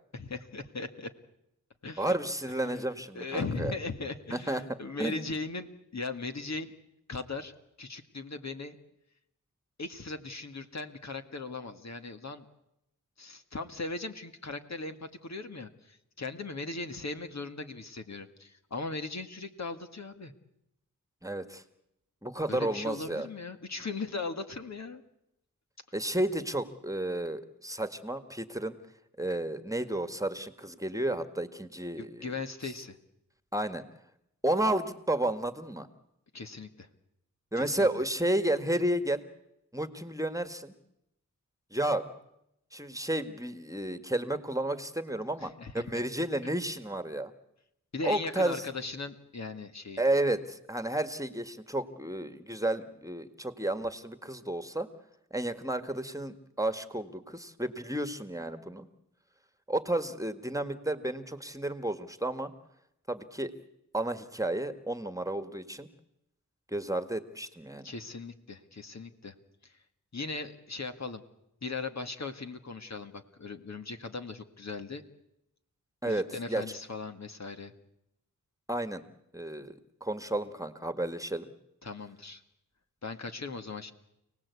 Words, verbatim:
Harbi sinirleneceğim şimdi kanka ya. Mary Jane'in ya Mary Jane kadar küçüklüğümde beni ekstra düşündürten bir karakter olamaz. Yani ulan s- tam seveceğim çünkü karakterle empati kuruyorum ya. Kendimi Mary Jane'i sevmek zorunda gibi hissediyorum. Ama Mary Jane sürekli aldatıyor abi. Evet. Bu kadar Böyle bir şey olmaz olabilir ya. mi ya? Üç filmde de aldatır mı ya? E şey de çok e, saçma. Peter'ın e, neydi o sarışın kız geliyor ya hatta ikinci Yok, Gwen Stacy. aynen. Onu al git baba anladın mı? Kesinlikle. Ve mesela o Kesinlikle. şeye gel Harry'e gel. Multimilyonersin. Ya şimdi şey bir e, kelime kullanmak istemiyorum ama ya Mary Jane'le ne işin var ya? Bir de en O yakın tarz arkadaşının yani şeyi. evet hani her şeyi geçtim çok e, güzel e, çok iyi anlaştığı bir kız da olsa en yakın arkadaşının aşık olduğu kız ve biliyorsun yani bunu. O tarz e, dinamikler benim çok sinirim bozmuştu ama tabii ki ana hikaye on numara olduğu için göz ardı etmiştim yani. Kesinlikle. Kesinlikle. Yine şey yapalım. Bir ara başka bir filmi konuşalım bak. Örü- Örümcek Adam da çok güzeldi. Yüzüklerin Evet, gerçi Efendisi falan vesaire. aynen. E, konuşalım kanka, haberleşelim. Tamamdır. Ben kaçıyorum o zaman.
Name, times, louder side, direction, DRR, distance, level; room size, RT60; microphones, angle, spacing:
voice 1, 0.1-1.1 1.8-2.2 2.5-2.9 3.1-5.7 5.9-6.7 7.1-7.5 7.8-8.8 9.8-12.5 13.2-20.3 22.5-25.0 32.0-33.0 36.3-36.9 37.6-37.9 45.4-45.8 47.9-50.0 67.8-69.4 69.6-69.7 70.1-71.2 71.6-75.0 76.0-77.7 81.8-82.4 83.0-83.9, left 3 dB, 55° left, 7 dB, 1.9 m, -38 dB
voice 2, 2.0-3.7 4.3-5.3 21.2-21.6 22.2-23.3 25.9-28.8 29.2-32.3 33.5-33.8 34.4-35.9 37.5-39.2 39.7-40.7 41.7-42.1 42.7-47.3 48.0-48.6 50.0-54.9 55.3-58.9 59.7-62.5 63.1-63.5 63.9-65.9 66.7-67.9 76.0-76.6 78.7-79.0 79.3-81.5, right 1 dB, 10° right, 10 dB, 1.7 m, -32 dB
29.5 x 18.0 x 8.4 m, 0.84 s
cardioid pair, 55°, 33 cm